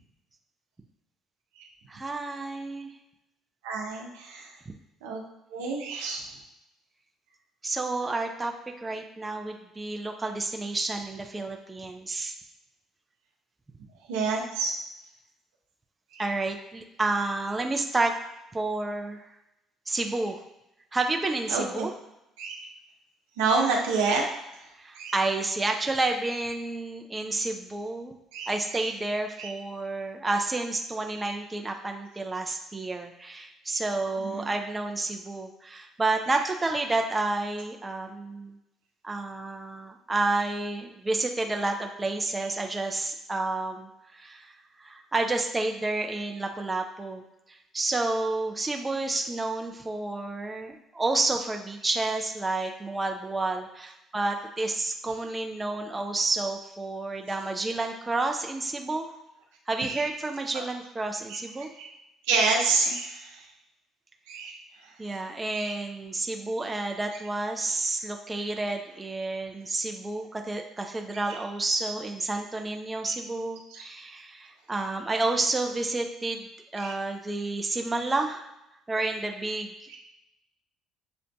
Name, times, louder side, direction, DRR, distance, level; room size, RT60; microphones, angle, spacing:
voice 1, 1.9-2.9 4.7-4.8 7.6-8.5 8.8-12.3 16.2-18.1 18.5-19.2 19.9-20.4 20.9-21.9 24.8-28.2 28.5-38.6 39.0-47.2 47.5-59.1 59.7-61.7 65.0-76.5 76.7-78.5 78.9-79.7, right 2 dB, 20° right, 3 dB, 0.6 m, -30 dB
voice 2, 3.6-4.5 5.0-5.2 5.5-6.3 14.1-14.7 16.1-16.2 21.5-21.9 22.4-22.7 23.4-24.2 24.9-25.2 28.3-28.9 29.4-29.5 34.2-34.4 59.8-60.0 61.8-61.9 62.3-63.5 64.3-64.6 65.5-65.7 73.1-73.2 73.7-73.9 76.8-76.9, right 4 dB, 80° right, 0 dB, 0.7 m, -28 dB
7.1 x 2.5 x 2.3 m, 0.87 s
hypercardioid pair, 55°, 0 cm